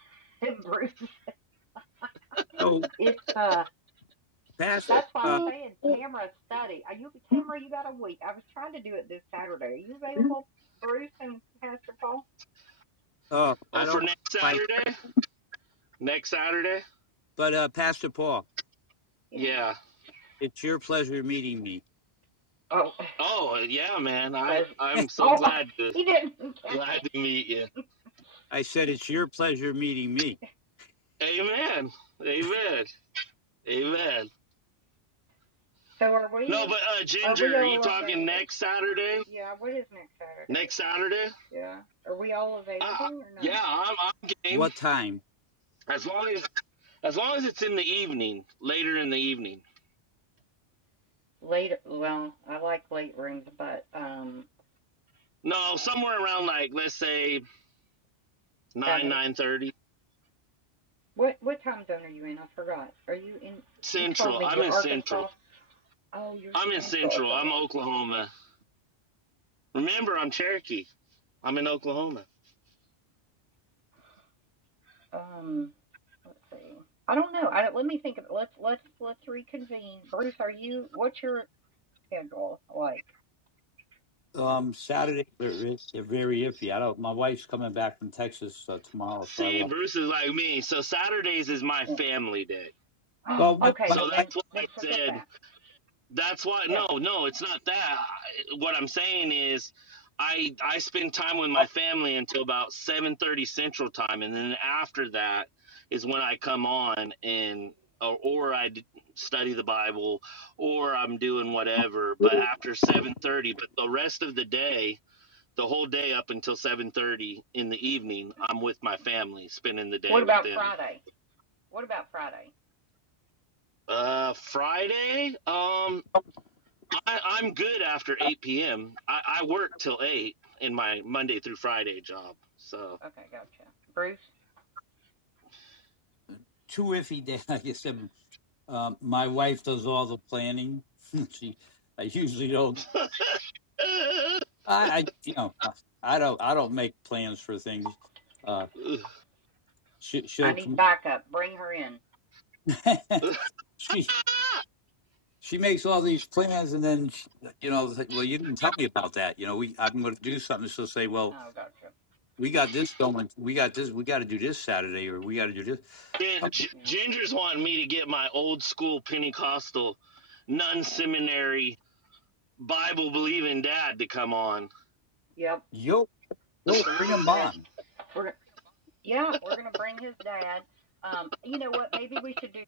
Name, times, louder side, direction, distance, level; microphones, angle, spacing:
voice 1, 0.1-1.2 1.8-2.1 3.0-3.7 4.9-10.4 10.8-12.2 19.3-19.5 22.7-23.2 24.5-24.7 25.2-25.6 25.9-27.0 28.3-28.4 36.0-36.7 37.2-38.4 39.3-40.7 41.5-43.6 51.4-54.5 58.9-59.2 61.2-63.6 63.9-65.3 66.1-67.6 75.1-75.7 76.2-81.5 82.1-83.0 91.9-92.0 93.2-94.3 94.5-95.2 95.6-95.8 96.7-96.8 120.1-121.0 121.7-122.5 133.0-133.5 134.0-134.2 147.8-147.9 148.6-148.7 150.4-152.0 161.3-161.9 166.1-166.2 166.8-166.9 175.4-175.6 176.9-177.5 178.0-178.3 179.0-180.6 181.0-182.6, right 3 dB, 85° right, 3.0 m, -31 dB
voice 2, 2.3-2.6 3.1-3.2 4.7-4.9 5.2-5.5 13.7-15.0 16.0-16.9 19.3-19.8 20.1-20.3 23.2-25.9 26.7-27.7 31.2-33.3 33.7-34.3 36.5-39.2 40.5-41.4 42.8-43.1 43.4-44.7 45.9-46.5 47.0-49.6 55.4-57.6 58.7-59.7 63.8-65.2 66.5-68.4 69.7-70.8 71.4-72.2 84.9-85.1 85.5-85.6 89.2-92.7 93.9-95.2 96.1-107.7 108.0-108.8 109.2-115.0 115.6-120.6 123.9-126.0 126.9-130.3 130.6-132.3 132.6-133.0 135.5-135.8 142.8-143.5 143.8-144.4 144.8-144.9 145.6-145.7 148.7-149.2 153.2-153.5 153.8-154.6 158.1-158.3 158.6-158.7 162.6-162.9 166.2-169.9 170.3-171.8 172.6-174.7 176.7-177.4 179.3-179.6, right 4 dB, 65° right, 2.5 m, -29 dB
voice 3, 4.6-5.4 5.8-6.0 7.3-7.5 10.2-10.4 13.3-14.0 14.4-14.6 17.4-18.4 20.4-21.8 24.9-25.0 28.5-30.3 44.5-45.2 84.3-89.7 93.4-94.3 101.6-101.7 111.8-111.9 112.2-112.5 112.8-113.1 128.2-128.3 136.3-136.4 136.7-138.1 138.7-140.8 141.1-141.5 142.0-142.8 144.7-145.1 145.4-145.7 146.0-147.9 148.4-148.7 150.0-150.8 152.7-153.2 153.8-154.1 155.4-161.3 162.4-166.1 166.4-166.5 175.7-176.1 176.7-177.6, left 4 dB, 60° left, 2.3 m, -28 dB
omnidirectional pair, 1.2 m